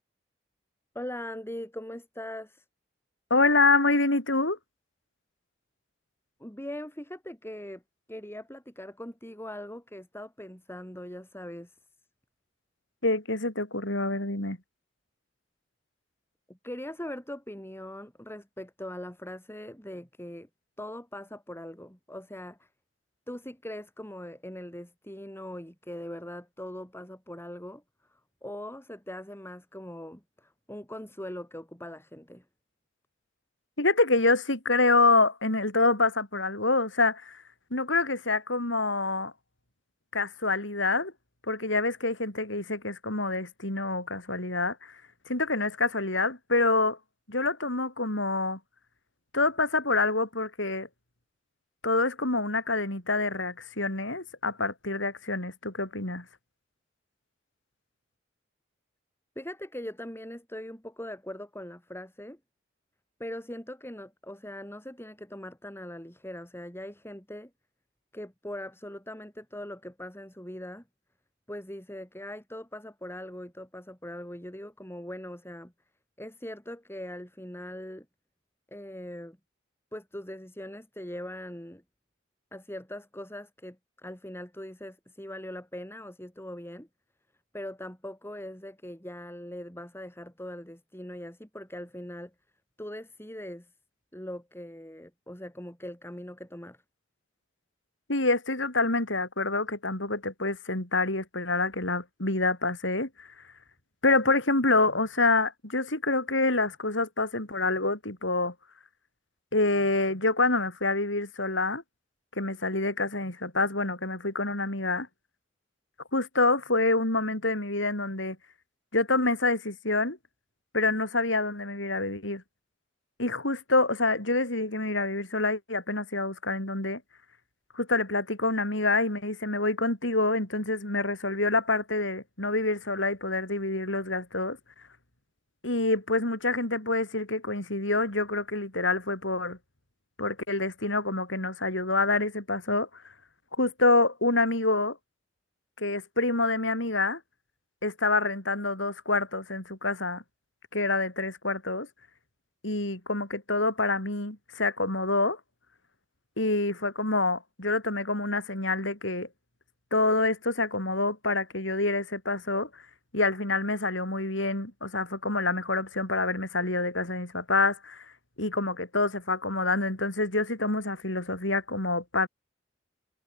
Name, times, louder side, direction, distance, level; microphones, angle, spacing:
voice 1, 0.9-2.6 6.4-7.8 8.1-11.7 16.5-20.5 20.8-22.7 23.3-27.8 28.1-32.4 59.4-62.4 63.2-67.5 68.1-70.8 71.5-75.7 76.2-78.1 78.7-79.4 79.9-81.8 82.5-86.9 87.5-92.3 92.8-93.7 94.1-96.8, left 1 dB, 10° left, 5.5 m, -41 dB
voice 2, 3.3-4.6 13.0-14.6 33.8-37.4 37.7-39.3 40.1-41.1 41.5-44.9 45.3-47.0 47.3-48.6 49.3-50.9 51.8-56.2 98.1-103.3 104.0-108.5 109.5-111.8 112.3-115.1 116.1-118.4 118.9-120.2 120.7-122.4 123.2-127.0 127.7-134.6 135.6-139.6 140.2-142.9 143.6-145.0 145.8-147.2 147.8-150.2 150.7-151.9 152.6-155.4 156.4-159.3 159.9-162.8 163.1-168.0 168.4-172.3, left 2 dB, 75° left, 6.6 m, -27 dB
head